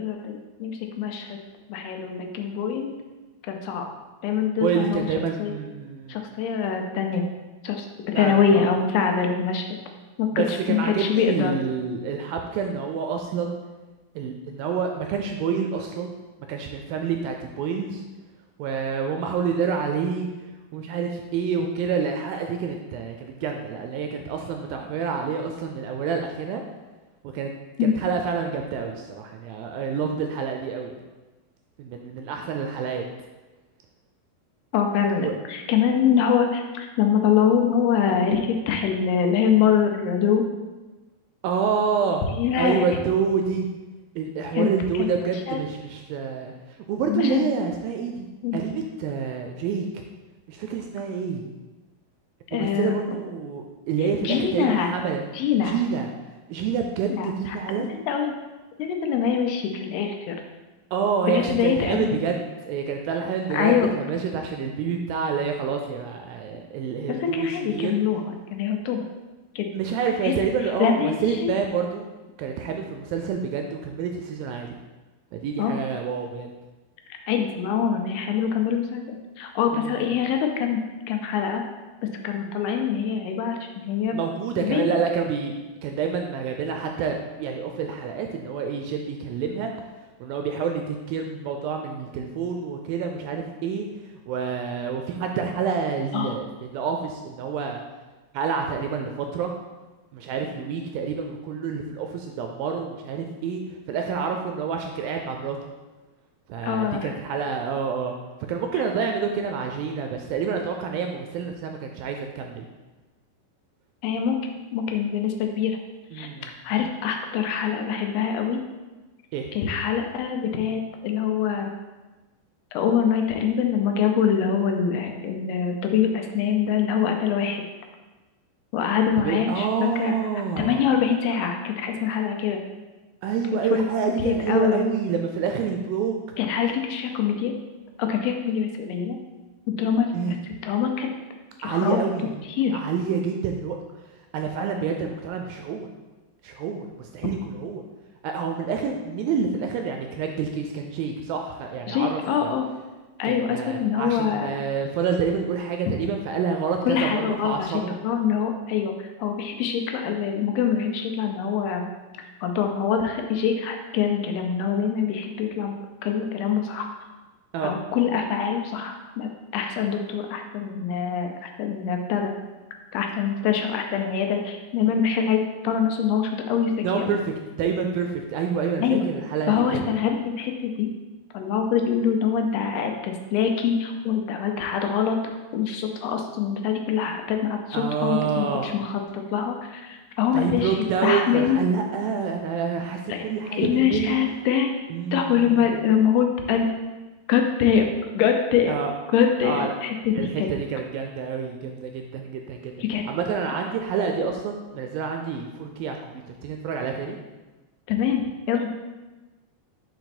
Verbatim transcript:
نمسك مشهد بحاله، لكن بوينت كان صعب. دايما بتظهر بوينت هو كان دايما شخصية شخصية تانية، شخص ثانوية اه أو مساعدة للمشهد. ما بس كانش كان ما كانش عاجبني بيقدر. ال- الحبكه ان هو اصلا ال- ان هو ما كانش بويز اصلا، ما كانش من الفاميلي بتاعت البويز، وهم حاولوا يداروا عليه ومش عارف ايه وكده. لا الحلقه دي كانت كانت جامده، لا اللي هي كانت اصلا متحوره عليه اصلا من اولها لاخرها، وكانت كانت حلقه فعلا جامده قوي الصراحه. يعني اي لافد الحلقه دي قوي، من من احسن الحلقات. اه و... فعلا. كمان هو لما طلعوه إن هو عرف يفتح ال- اللي هي المر دو، اه ايوه لا الدو دي، الحوار كان الدو ده كان بجد مشهد مش مش آه، وبرضه اللي مشهد هي اسمها ايه دي، قريبة آه، جيك، مش فاكر اسمها ايه، ممثلة آه برضه اللي هي في الاخر تقريبا جينا حملت. جينا جينا، جينا بجد لا دي صح، انا فعلا. لسه اقول لسه لما هي مشيت في الاخر اه هي بجد عشان كانت ضايقت حامل قوي. بجد، هي كانت فعلا حامل بجد، ايوه فمشيت عشان البيبي بتاعها اللي هي خلاص هي بقى ال- بس كان الهيردو مش عادي هير. يكملوها، كان يحطوها كده. مش عارف، هي تحس تقريبا اه لما مثلت مشي. بان برضه، كانت حامل في المسلسل بجد وكملت السيزون عادي، فدي دي اه حاجة واو بجد. عادي، ما هو ما هي حامل وكملوا مسلسل. اه بس هو- مم. هي غابت كام كام حلقة، بس كانوا مطلعين ان هي غايبة عشان هي موجودة كمان، لا بنت. لا كانوا بي... كان دايما ما جايبينها حتى يعني اوف الحلقات، ان هو ايه جيم بيكلمها، وان هو بيحاول يتكير من الموضوع من التليفون وكده مش عارف ايه. و... وفي حتى الحلقة ال- اه في الاوفيس ان هو قلع تقريبا لفترة، مش عارف لويك تقريبا، وكله اللي في الاوفيس اتدمروا ومش عارف ايه، في الاخر عرفوا ان هو عشان كان قاعد مع مراته. فدي اه كانت الحلقة اه اه فكان ممكن يرضى يعملوا كده مع جينا، بس تقريبا اتوقع ان هي الممثلة نفسها ما كانتش عايزة تكمل. هي ممكن ممكن بنسبة كبيرة. امم عارف اكتر حلقة بحبها قوي؟ ايه الحلقة بتاعت اللي هو اوفر نايت تقريبا، لما جابوا اللي هو ال- ال- طبيب الأسنان ده اللي هو قتل واحد وقعدوا طب ايه معاه، مش فاكرة، اه ثمانية وأربعين ساعة كانت اسم الحلقة كده. ايوه ايوه الحلقه دي كانت كوميديان حلوه قوي. قوي لما في الاخر يبروك. الحلقة دي كانت فيها كوميديا، أو كان فيها كوميديا بس قليلة، والدراما بس امم الدراما كانت عاليه اه قوي، كتير. عاليه جدا اللي هو انا فعلا بجد انا مقتنع مش هو، مش هو مستحيل يكون هو. أه، هو من الاخر مين اللي في الاخر يعني كراك الكيس؟ كان جيك صح، يعني جيك عرف. اه اه أيوة كان أثبت آه، إن هو عشان آه، فضل تقريبا يقول حاجه تقريبا فقالها غلط كل كذا حاجة مره غلط عشان فعصبه. يطلعوا إن هو أيوة. هو ما بيحبش يطلع، ممكن ما بيحبش يطلع إن هو غلطان. هو دخل جيك حس كده من كلامه إن هو دايما بيحب يطلع كل- كلامه صح، اه أو كل أفعاله صح. أحسن دكتور، أحسن أحسن بتاع، احسن مستشفى، احسن عياده. دايما بيحب عايز يطلع نفسه ان هو شاطر قوي نو وذكي قوي. بيرفكت، دايما بيرفكت، ايوه ايوه انا ايوه فاكر الحلقه دي فهو بجد. استغل الحته دي، طلعه فضل يقول له ان هو انت انت سلاكي وانت عملت حاجات غلط ومش صدفه اصلا، البتاعه دي كلها حاجات معاك صدفه وانت اصلا ما كنتش اه مخطط لها. فهو ما قدرش فيبروك داون يستحمل فقال لا انا حاسس بكل حاجه بيعملها. المشهد ده. تحفه لما امم لما هو قال جاد دام جاد دام اه جاد دام. اه لا، الحته دي الحته كانت دي كانت جامده قوي، جامده جدا جدا جدا. بجد عامه انا عندي الحلقه دي اصلا منزلها عندي فور كيه على الكمبيوتر، تيجي نتفرج عليها تاني. تمام. يلا.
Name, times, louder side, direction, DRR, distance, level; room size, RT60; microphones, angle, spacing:
voice 1, 0.0-1.4 1.7-2.9 3.4-3.9 4.2-5.1 5.4-5.5 6.1-7.2 7.6-7.9 8.1-9.7 10.2-11.5 27.8-27.9 34.7-40.5 42.3-42.9 44.5-44.7 45.0-45.1 45.5-45.6 47.1-47.5 48.4-48.6 52.5-53.2 54.0-54.9 55.3-55.8 57.1-57.6 57.9-58.3 58.8-60.4 61.3-62.1 63.5-63.9 67.3-69.0 69.6-69.7 70.2-70.3 70.6-71.5 75.6-75.8 77.3-79.0 79.4-80.8 81.1-81.6 82.2-84.2 84.6-85.0 96.1-96.3 106.6-107.1 108.7-108.8 114.0-114.4 114.7-115.8 116.1-116.3 116.6-118.6 119.5-121.7 122.7-127.6 128.7-130.2 130.6-132.6 133.7-133.8 134.2-134.9 136.4-137.5 138.0-139.2 139.7-141.1 141.6-142.1 142.5-142.8 151.9-152.7 153.2-154.5 156.8-161.9 162.4-165.8 166.0-166.9 167.6-172.3 172.9-177.2 178.8-179.1 179.5-180.9 181.3-185.2 185.5-191.6 193.1-193.2 193.5-194.7 195.1-196.7 197.3-197.9 198.1-198.8 199.1-200.5 202.8-203.1 207.9-208.7, left 8 dB, 85° left, 4 dB, 2.8 m, -24 dB
voice 2, 4.6-6.2 8.1-8.7 10.3-13.6 14.2-16.1 16.5-18.0 18.6-20.3 20.7-26.6 27.3-27.5 27.8-31.0 31.8-33.0 35.2-35.3 41.4-42.2 42.6-43.7 44.2-46.5 46.9-48.3 48.5-50.0 50.5-51.5 52.5-55.2 55.6-56.1 56.5-57.9 60.9-68.0 69.7-72.1 72.4-74.7 75.3-76.5 79.7-79.9 84.1-85.5 85.8-89.7 90.2-93.9 94.3-96.5 96.7-97.8 98.3-99.5 100.1-103.6 103.9-105.6 106.5-108.1 108.5-112.7 116.1-116.5 119.3-119.5 129.2-130.8 133.2-136.2 140.1-140.4 141.6-142.4 142.7-143.8 144.3-145.9 146.4-147.8 148.2-152.5 153.2-158.0 167.5-167.7 176.8-179.6 187.7-188.7 190.3-194.2 194.9-195.7 198.7-198.9 199.4-199.7 200.2-202.7 203.1-207.2, right 6 dB, 80° right, 4 dB, 2.1 m, -28 dB
6.8 x 4.4 x 4.2 m, 1.2 s
omnidirectional pair, 4.5 m